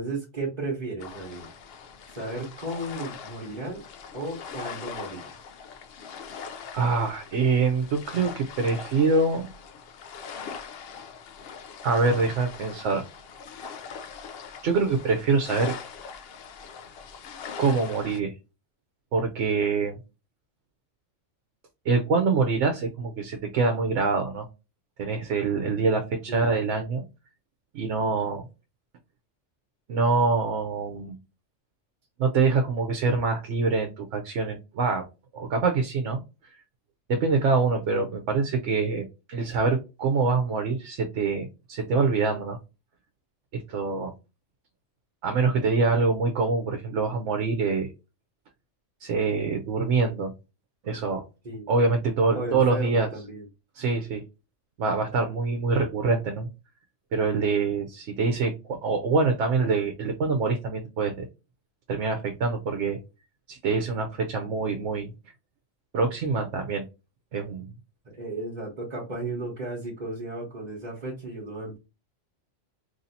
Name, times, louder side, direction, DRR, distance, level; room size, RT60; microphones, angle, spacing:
voice 1, 0.0-1.5 2.1-3.8 4.1-5.4 26.3-26.5 51.4-51.7 52.3-53.5 68.0-71.8, right 2 dB, 35° right, -3 dB, 1.1 m, -34 dB
sound 1, 1.0-18.2, left 6 dB, 60° left, 0.7 m, -41 dB
voice 2, 6.7-9.5 11.8-13.0 14.6-15.7 17.6-18.4 19.1-20.0 21.8-24.5 25.0-27.0 27.7-28.4 29.9-31.2 32.2-35.0 35.3-36.2 37.1-42.6 43.5-44.1 45.2-47.9 49.0-50.3 50.8-51.2 51.7-53.1 53.7-54.2 54.8-56.5 57.1-61.2 61.9-63.0 63.5-65.1 65.9-66.8 67.3-67.7, right 4 dB, 70° right, 4 dB, 1.0 m, -25 dB
3.1 x 2.7 x 4.0 m, 0.28 s
omnidirectional pair, 1.3 m